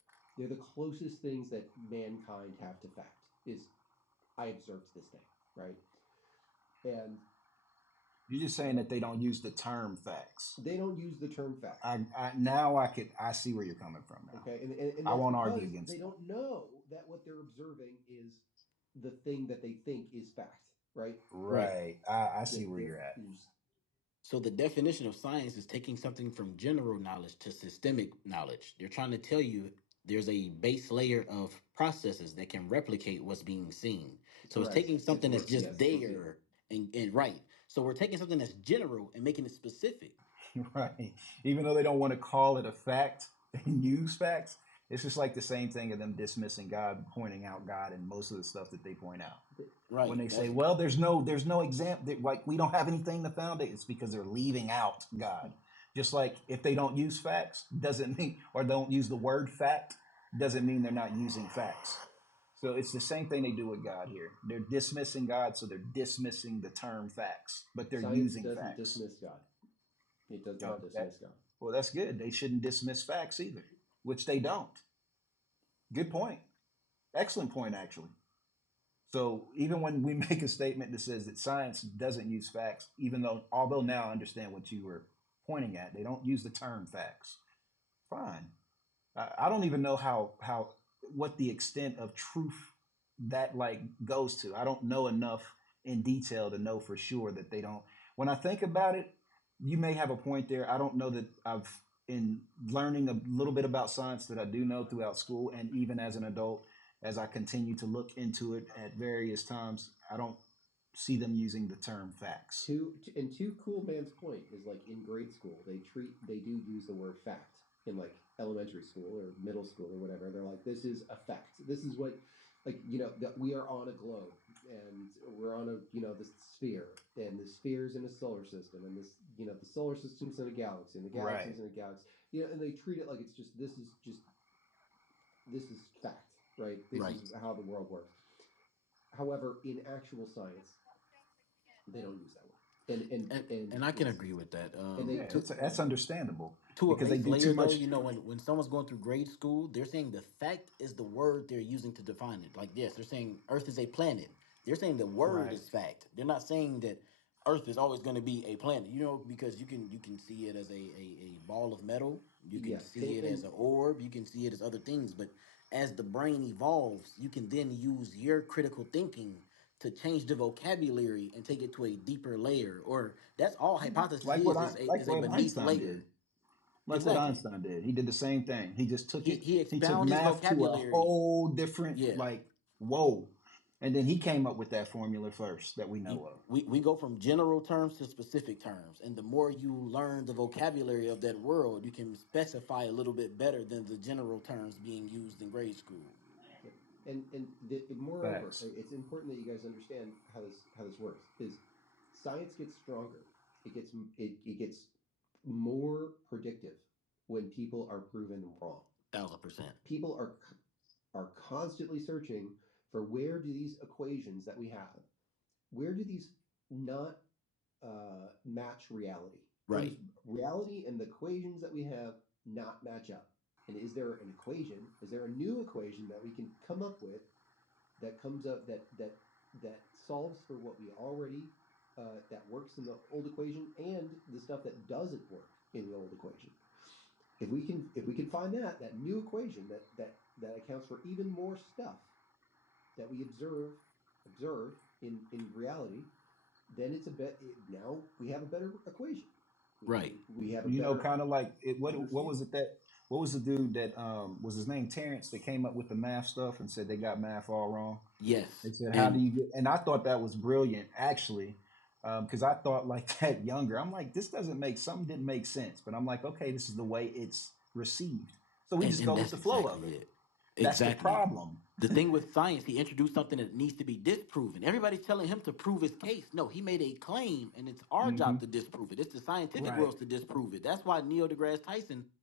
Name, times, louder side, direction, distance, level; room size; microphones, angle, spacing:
voice 1, 0.4-3.1 3.5-3.7 4.4-5.2 5.6-5.7 6.2-6.4 6.8-7.2 8.6-8.9 10.6-11.8 14.3-15.2 15.4-18.4 18.9-20.5 20.9-21.1 22.5-22.9 23.2-23.5 34.5-34.8 35.3-36.2 49.6-49.7 55.4-55.5 67.9-69.4 70.3-71.3 112.6-117.4 117.9-118.1 118.4-124.4 124.6-134.2 135.5-136.2 136.6-138.5 139.1-140.7 141.9-142.5 142.9-144.0 145.0-145.2 145.6-145.8 162.5-163.4 197.0-201.1 201.4-201.6 202.1-203.2 203.6-204.8 205.4-206.7 207.3-208.8 209.8-210.5 211.1-214.9 215.7-216.3 216.7-217.1 217.8-219.3 219.7-222.1 222.4-223.2 223.7-227.2 228.0-229.1 229.6-231.5 232.0-235.5 235.7-237.1 237.4-240.1 240.4-241.9 243.0-243.7 244.3-244.7 245.0-246.0 246.7-249.2 249.8-251.0 251.9-252.4, left 2 dB, 15° left, 1.2 m, -43 dB
voice 2, 8.3-10.6 11.8-14.5 15.1-15.8 21.3-23.1 40.4-43.3 43.5-49.4 50.1-59.8 60.3-62.1 62.6-69.0 70.6-71.1 71.6-73.6 74.0-74.6 75.9-76.4 77.1-78.1 79.1-85.0 85.5-87.3 88.1-88.5 89.2-90.7 91.0-92.7 93.2-95.5 95.8-99.0 99.6-101.8 102.1-106.6 107.0-110.3 110.9-112.7 131.1-131.5 145.1-146.5 147.0-147.8 155.3-155.5 173.8-176.0 176.9-179.4 179.7-182.4 182.8-186.4 196.4-196.6 198.2-198.6 250.6-258.0 258.7-261.5 262.0-267.5 267.7-268.3 268.7-269.9 270.6-271.6 271.9-272.0 278.0-278.4 279.6-279.9, equal, 5° right, 0.8 m, -35 dB
voice 3, 24.2-29.7 30.0-36.3 36.7-37.4 37.7-40.1 49.9-50.6 136.9-137.2 143.3-143.4 143.7-145.4 146.8-154.3 154.7-156.9 157.5-162.2 162.4-165.3 165.7-169.4 169.8-176.0 176.9-177.4 179.3-181.1 182.0-182.3 186.1-186.2 186.5-196.1 209.1-209.7 219.7-219.9 249.9-250.1 258.2-259.2 268.8-270.0 270.6-271.2 271.8-282.0, left 11 dB, 50° left, 0.6 m, -34 dB
11.5 x 5.0 x 2.9 m
cardioid pair, 70°, 44 cm